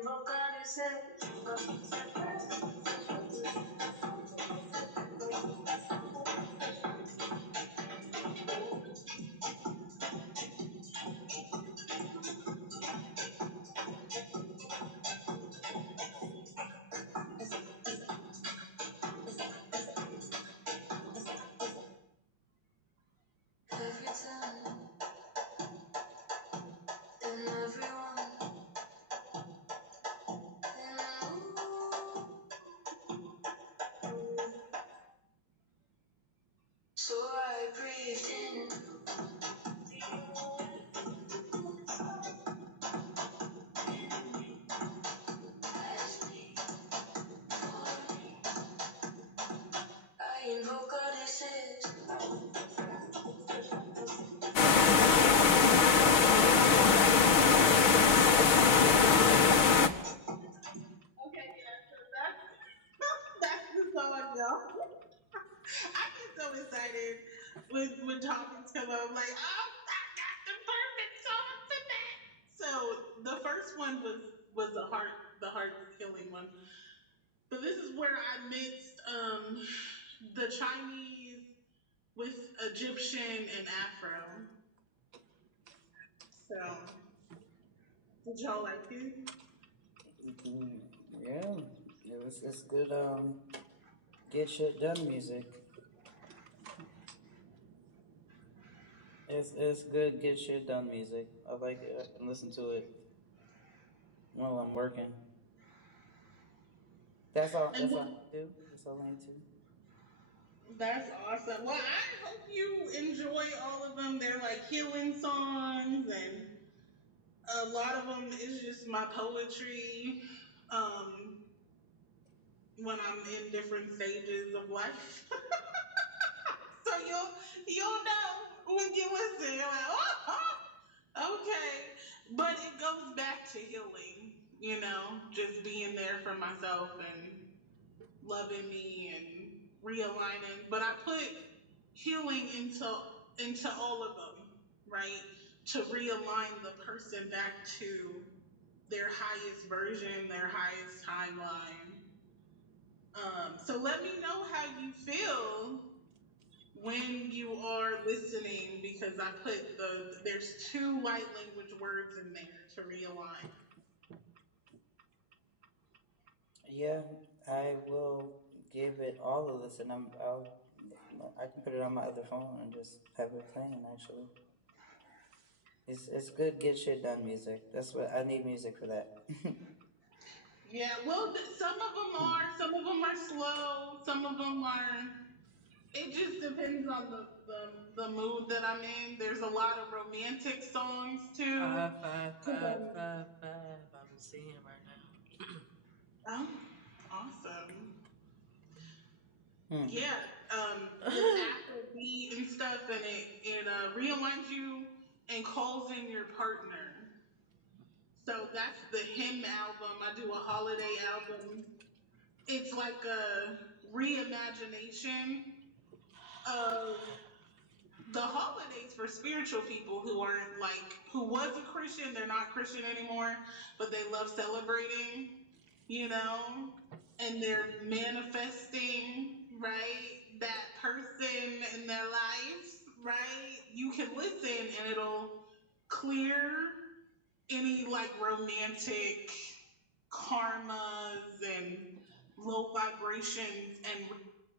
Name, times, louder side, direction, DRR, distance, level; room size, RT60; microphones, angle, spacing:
voice 1, 0.0-21.8 23.7-34.8 37.0-49.9 50.2-60.8 61.2-62.7 63.0-64.9 65.3-72.2 72.6-74.2 74.5-75.7 76.0-77.0 77.5-81.4 82.2-84.5 86.5-87.0 88.3-89.3 94.3-94.4 96.1-96.5 96.9-97.1 98.6-99.3 101.7-101.9 103.5-103.8 105.6-106.0 107.4-108.0 110.6-116.4 117.4-121.3 122.8-126.5 126.9-130.6 131.1-137.4 138.2-139.5 139.8-141.3 142.0-143.0 143.4-144.5 144.9-148.2 148.9-152.0 153.1-155.8 156.7-163.6 168.8-168.9 171.0-171.1 174.8-175.3 180.1-185.2 185.9-191.8 192.4-193.0 196.2-198.0 198.8-199.0 199.8-204.9 205.3-207.1 208.3-211.6 212.5-215.5 216.4-217.1 217.9-225.3 225.9-226.7 227.2-235.3 235.9-236.8 237.5-239.6 240.1-244.1, right 1 dB, 45° right, 0 dB, 5.5 m, -39 dB
sound 1, 54.6-59.9, left 5 dB, 85° left, 2.6 m, -23 dB
voice 2, 90.2-91.7 92.0-93.6 94.3-95.4 99.3-102.8 104.3-105.1 107.3-108.0 108.3-108.5 108.9-109.4 166.6-167.2 167.5-170.4 170.8-172.9 173.2-174.3 175.9-179.6 182.2-182.3 199.7-199.9, equal, 20° right, 5 dB, 1.7 m, -37 dB
voice 3, 96.6-97.2 163.4-163.5 164.1-164.2 191.6-195.0 195.4-195.6 198.8-198.9 201.0-201.5 210.9-211.2 216.1-217.2, right 7 dB, 70° right, 8 dB, 2.3 m, -40 dB
29.0 x 27.5 x 7.2 m, 0.76 s
omnidirectional pair, 2.2 m